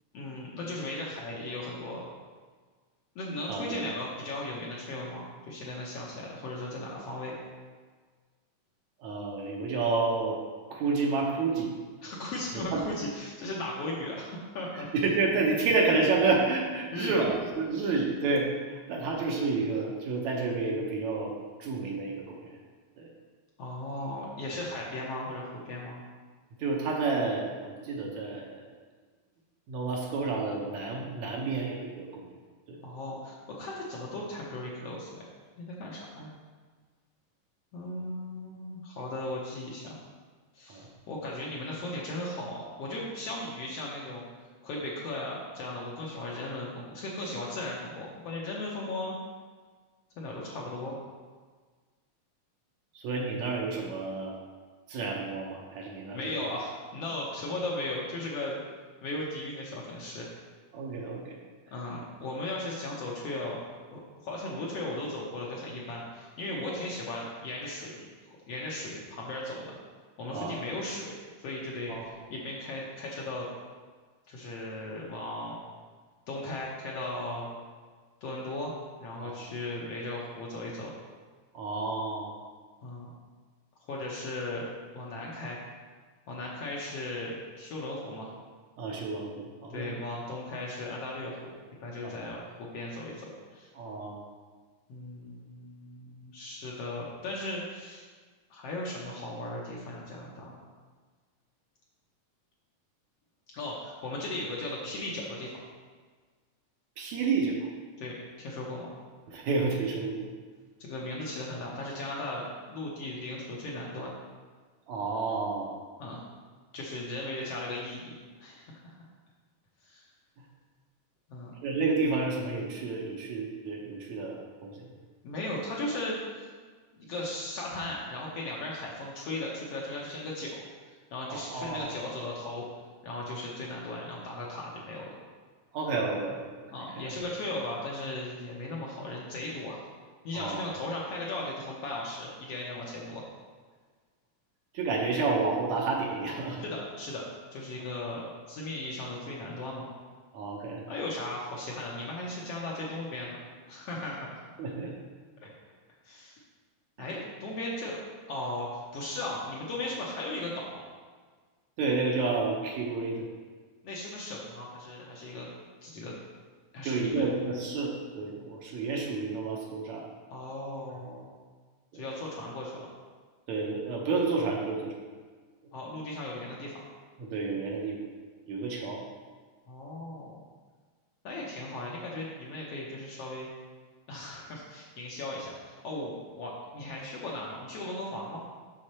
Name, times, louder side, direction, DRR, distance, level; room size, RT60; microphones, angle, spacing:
voice 1, 0.1-2.1 3.1-7.3 12.0-14.9 16.9-17.2 23.6-26.0 32.8-35.3 35.6-36.3 37.7-40.0 40.5-44.2 44.6-49.1 50.2-51.0 56.1-58.6 59.0-60.3 61.7-63.6 63.9-69.8 70.2-71.1 71.4-73.5 74.3-75.6 76.3-77.5 78.2-78.7 79.0-80.9 82.8-83.1 83.8-84.7 84.9-85.6 86.3-88.3 89.7-91.5 91.8-93.7 94.9-98.1 98.5-100.6 103.5-105.5 108.0-109.0 110.8-114.1 116.0-116.2 116.7-119.0 119.8-120.0 121.3-121.5 125.2-126.5 126.9-132.6 133.0-135.2 136.7-139.8 140.2-143.2 146.6-147.3 147.5-149.9 150.9-153.4 153.6-154.4 155.4-155.5 156.0-156.4 157.0-161.0 163.8-165.5 165.8-166.1 166.7-167.3 170.3-171.3 171.9-172.9 175.7-176.8 179.7-180.4 181.2-183.5 184.1-188.5, left 2 dB, 65° left, -3 dB, 1.6 m, -37 dB
voice 2, 3.5-3.8 9.0-10.4 10.7-11.7 12.7-12.8 14.7-21.3 21.6-22.5 23.0-23.1 26.6-28.7 29.7-32.2 32.7-32.8 40.7-40.8 53.0-54.3 54.9-56.3 60.7-61.4 70.3-70.6 71.9-72.1 79.2-79.3 81.5-82.3 88.8-89.9 93.8-94.2 107.0-107.7 109.3-110.3 114.9-115.8 121.6-124.9 131.3-131.9 135.7-136.5 137.0-137.1 140.3-140.6 144.7-146.6 150.3-150.8 154.6-154.9 161.8-163.3 166.8-170.1 171.9-172.0 173.5-174.9 177.2-178.0 178.5-179.0, right 4 dB, 70° right, -1 dB, 2.0 m, -30 dB
6.5 x 6.4 x 4.3 m, 1.5 s
omnidirectional pair, 3.6 m